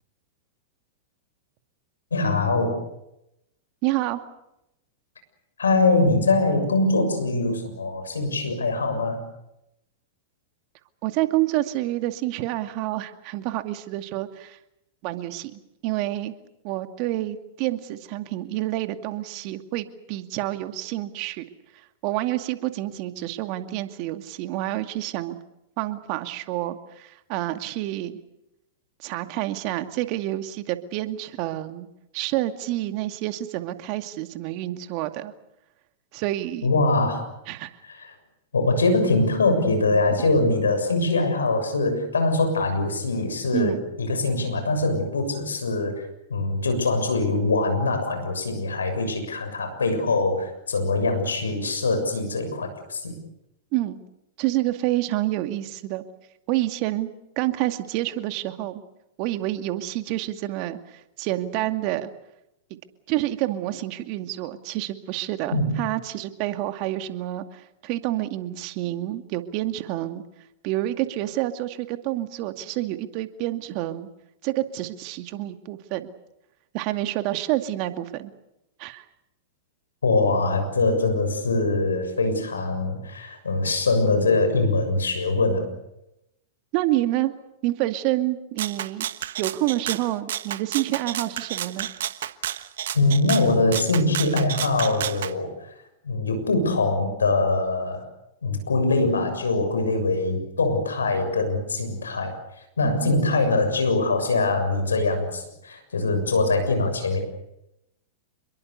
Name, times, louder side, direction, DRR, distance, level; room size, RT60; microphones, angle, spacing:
voice 1, 2.1-2.8 5.6-9.2 36.6-37.2 37.8-38.1 38.5-46.0 46.3-53.2 65.5-65.8 80.0-85.7 92.9-95.5 96.0-98.0 98.4-102.3 102.8-107.2, left 2 dB, 90° left, 8 dB, 6.8 m, -23 dB
voice 2, 3.8-4.2 11.0-14.6 15.0-16.3 16.6-21.4 22.0-25.4 25.8-28.2 29.0-31.9 32.1-35.3 36.1-36.7 37.5-37.7 43.5-43.8 53.7-54.0 54.4-56.0 56.5-57.1 57.4-58.8 59.2-62.1 62.7-62.8 63.1-70.2 70.6-74.1 74.4-76.0 76.7-78.3 78.8-79.1 86.7-87.3 87.6-89.1 89.4-91.9 102.8-103.1, right 16 dB, 50° right, 8 dB, 2.3 m, -28 dB
Rattle (instrument), 88.6-95.3, right 11 dB, 70° right, 1.3 m, -31 dB
29.0 x 22.0 x 6.9 m, 0.85 s
hypercardioid pair, 105°, 0 cm